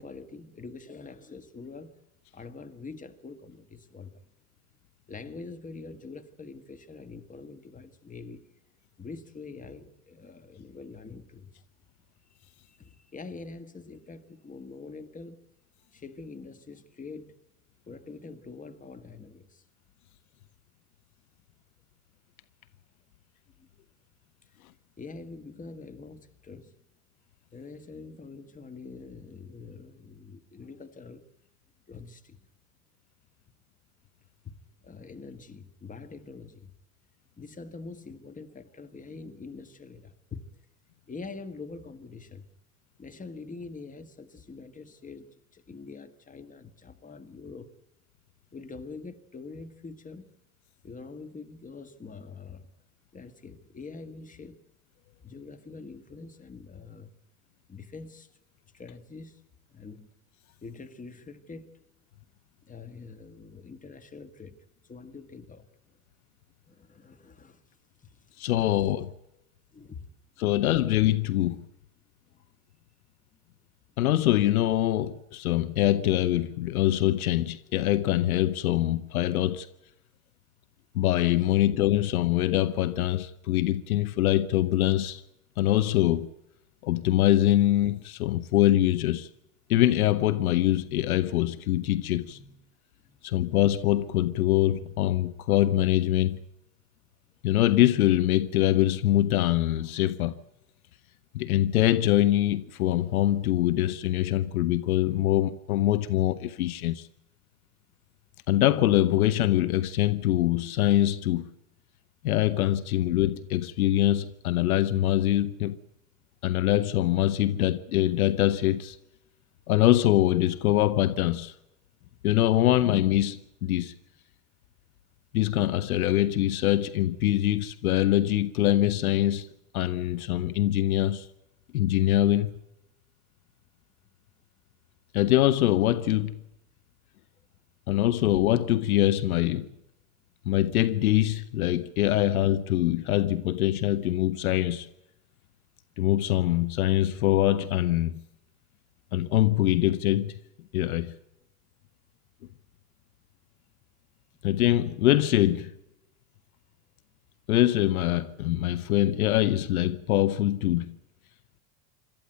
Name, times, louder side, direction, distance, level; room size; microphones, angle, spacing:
voice 1, 0.0-1.9 2.3-4.2 5.1-8.4 9.0-11.6 12.3-12.4 12.7-15.4 15.9-17.3 17.9-19.6 23.6-23.7 25.0-26.7 27.5-31.2 31.9-32.4 34.4-34.6 34.8-36.7 37.4-40.4 41.1-42.5 43.0-47.7 48.5-50.3 50.8-52.7 53.1-54.6 55.2-57.1 57.7-58.3 58.7-59.4 59.7-60.1 60.6-61.7 62.7-64.6 64.9-65.7 66.7-67.6 68.0-68.1 69.7-70.1 73.3-73.4 81.4-81.6 92.2-92.6 93.0-93.2, left 4 dB, 15° left, 1.7 m, -44 dB
voice 2, 68.4-69.1 70.4-71.6 74.0-79.7 80.9-85.2 85.6-86.3 86.8-89.3 89.7-92.4 93.2-96.4 97.4-100.4 101.3-107.1 108.5-111.5 112.2-115.8 116.4-119.0 119.7-121.5 122.2-123.9 125.3-129.5 129.7-131.3 131.7-132.5 135.1-136.4 137.9-139.7 140.4-144.9 146.0-148.2 149.1-150.4 150.7-151.1 154.4-155.7 157.5-161.0, left 14 dB, 65° left, 1.0 m, -24 dB
26.5 x 13.5 x 9.3 m
figure-of-eight pair, 75°, 48 cm